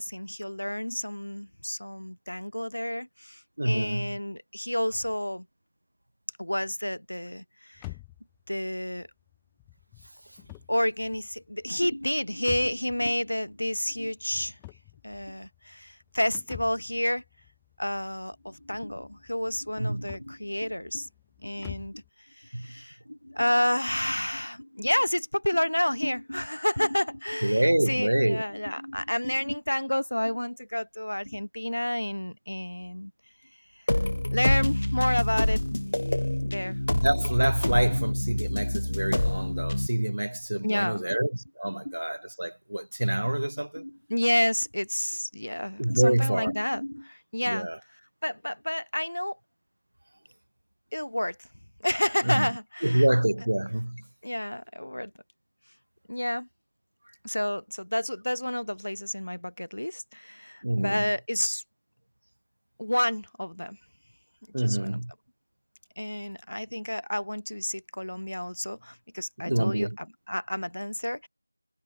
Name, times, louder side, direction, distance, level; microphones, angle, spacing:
voice 1, 0.0-5.4 6.4-7.8 8.5-9.1 10.7-14.6 15.0-17.2 17.8-21.1 21.4-22.0 22.4-33.1 34.3-35.6 36.4-36.8 37.9-38.0 40.6-41.2 41.8-42.0 43.3-43.4 43.7-47.7 48.2-49.4 50.9-51.5 51.8-53.1 54.2-55.1 56.1-56.5 57.2-61.6 62.8-63.8 64.6-65.0 66.0-71.3, left 1 dB, 85° left, 1.3 m, -30 dB
voice 2, 3.6-4.2 19.8-20.1 22.5-22.7 27.4-28.4 37.0-43.8 45.8-46.5 47.4-47.8 52.2-52.5 52.8-54.0 60.6-61.1 64.5-65.1 69.4-70.0, right 1 dB, 70° right, 0.4 m, -26 dB
sound 1, 7.7-22.1, left 23 dB, 5° left, 1.1 m, -49 dB
sound 2, 33.9-39.9, left 1 dB, 65° left, 0.4 m, -27 dB
figure-of-eight pair, 170°, 0 cm